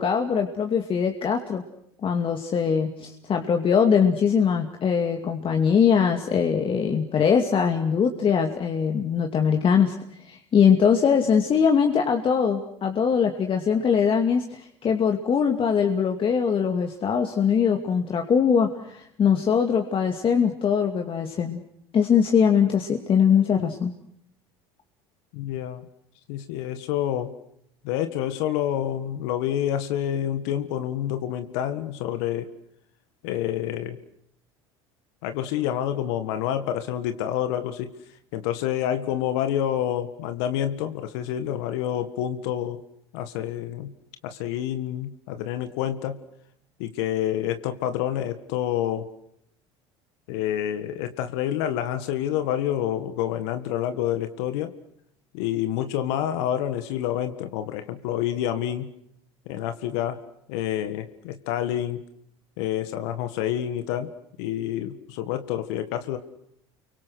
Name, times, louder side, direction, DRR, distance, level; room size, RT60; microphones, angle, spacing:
voice 1, 0.0-1.6 2.0-9.9 10.2-21.6 21.9-23.9, left 7 dB, 40° left, 4 dB, 2.5 m, -22 dB
voice 2, 25.3-25.9 26.3-27.3 27.8-32.5 33.2-34.0 35.2-37.9 38.3-42.8 43.1-43.9 44.2-46.2 46.8-49.1 50.3-54.7 55.3-58.9 59.4-60.2 60.5-62.0 62.6-64.1 64.4-66.2, left 11 dB, 75° left, 9 dB, 1.8 m, -28 dB
30.0 x 24.0 x 6.5 m, 0.73 s
hypercardioid pair, 80°, 14 cm